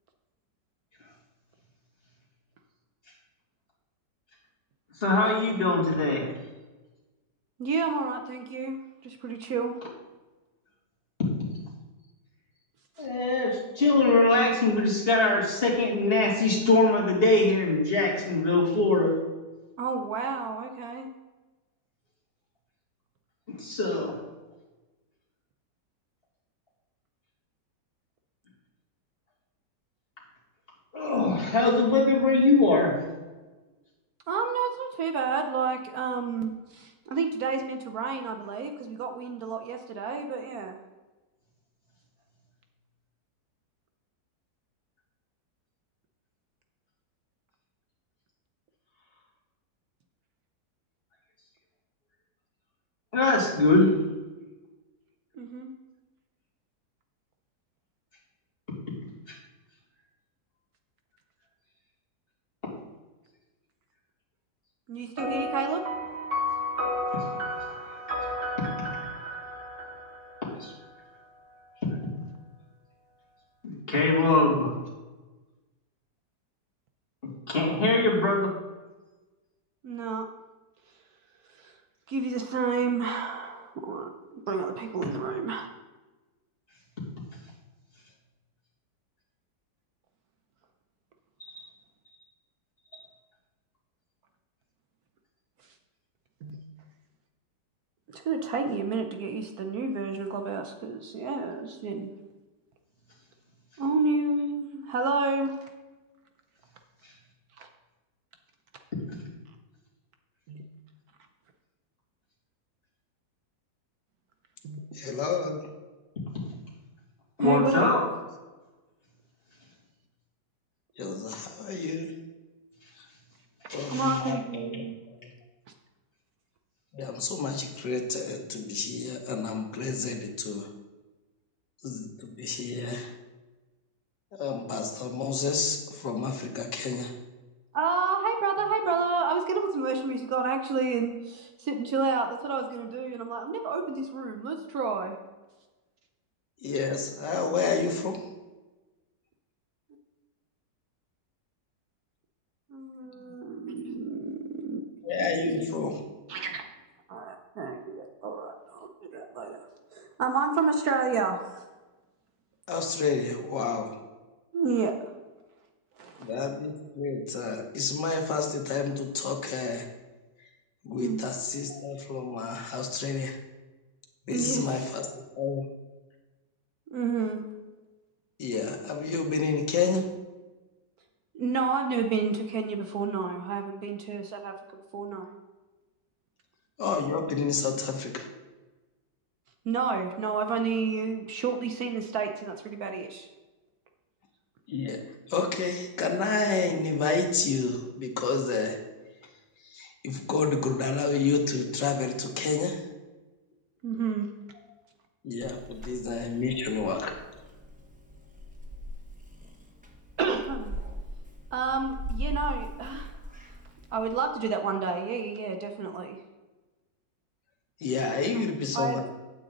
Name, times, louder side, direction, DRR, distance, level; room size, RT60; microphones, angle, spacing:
voice 1, 5.0-6.2 13.0-19.1 23.6-24.1 30.9-33.0 53.1-53.9 59.3-59.4 70.6-70.7 73.6-74.7 77.5-78.5 91.6-91.7 117.4-118.0 123.7-124.1, left 2 dB, 35° left, -5 dB, 2.6 m, -22 dB
voice 2, 7.6-9.7 19.8-21.1 34.3-40.8 55.3-55.7 64.9-65.8 79.8-80.2 81.6-81.7 82.1-85.7 96.4-96.6 98.1-102.1 103.8-105.5 107.6-107.7 110.5-110.6 114.6-114.8 117.4-117.9 123.9-125.0 137.7-145.2 152.7-154.8 155.2-155.3 155.6-155.7 156.3-156.7 157.1-158.8 159.1-159.6 159.9-161.7 164.5-164.9 166.0-166.3 171.0-171.2 174.3-174.9 176.9-177.4 181.3-184.5 184.9-185.3 189.7-193.3 203.8-204.3 210.2-210.7 211.5-213.1 213.9-216.2 218.3-218.4 218.7-219.0, right 4 dB, 65° right, 5 dB, 1.1 m, -30 dB
sound 1, 65.2-70.9, left 1 dB, 40° right, 1.1 m, -33 dB
voice 3, 114.9-115.7 121.0-122.1 123.0-123.1 123.7-125.3 126.9-130.7 131.8-133.1 134.3-137.1 146.6-148.3 155.0-156.0 162.7-164.0 166.2-169.9 170.8-173.4 174.3-175.6 178.4-180.0 186.8-188.3 194.7-195.0 195.3-198.8 199.6-202.8 205.2-207.1 217.8-219.1, left 5 dB, 75° left, 4 dB, 1.6 m, -30 dB
Purr / Meow, 205.4-214.2, equal, 10° right, 0.5 m, -39 dB
8.8 x 8.2 x 3.8 m, 1.2 s
omnidirectional pair, 1.9 m